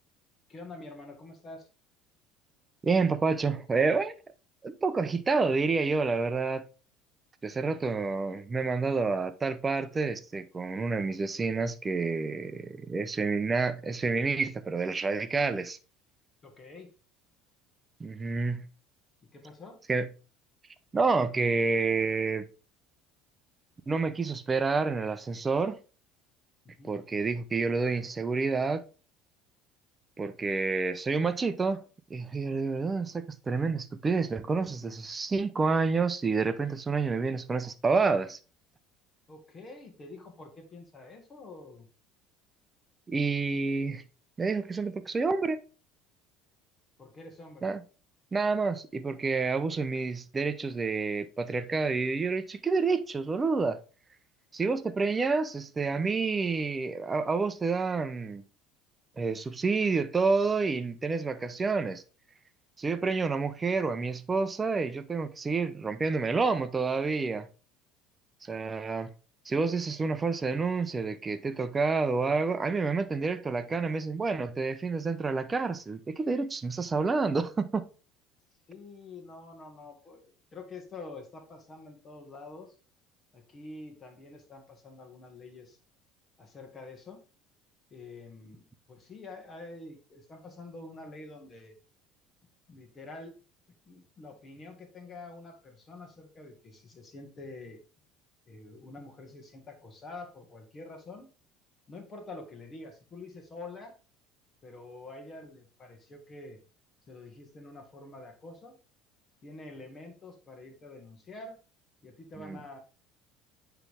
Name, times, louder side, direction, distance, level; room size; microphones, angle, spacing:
voice 1, 0.5-1.7 16.4-16.9 19.3-19.8 26.8-27.0 39.3-41.8 47.0-47.7 78.7-82.7 83.3-85.8 86.4-87.2 87.9-91.7 92.7-93.4 93.9-97.8 98.5-101.3 101.9-103.9 104.6-106.6 107.1-108.8 109.4-111.6 112.0-112.8, left 2 dB, 35° left, 1.7 m, -47 dB
voice 2, 2.8-4.1 4.6-6.6 7.4-15.8 18.0-18.7 19.9-20.1 20.9-22.5 23.9-25.8 26.8-28.9 30.2-31.8 32.1-38.4 43.1-44.0 44.4-45.6 47.6-47.8 48.3-53.8 54.5-58.4 59.2-62.0 62.8-67.5 68.4-69.1 69.5-77.8 112.4-112.6, right 4 dB, 25° right, 0.7 m, -29 dB
8.9 x 3.4 x 3.5 m
hypercardioid pair, 75°, 0 cm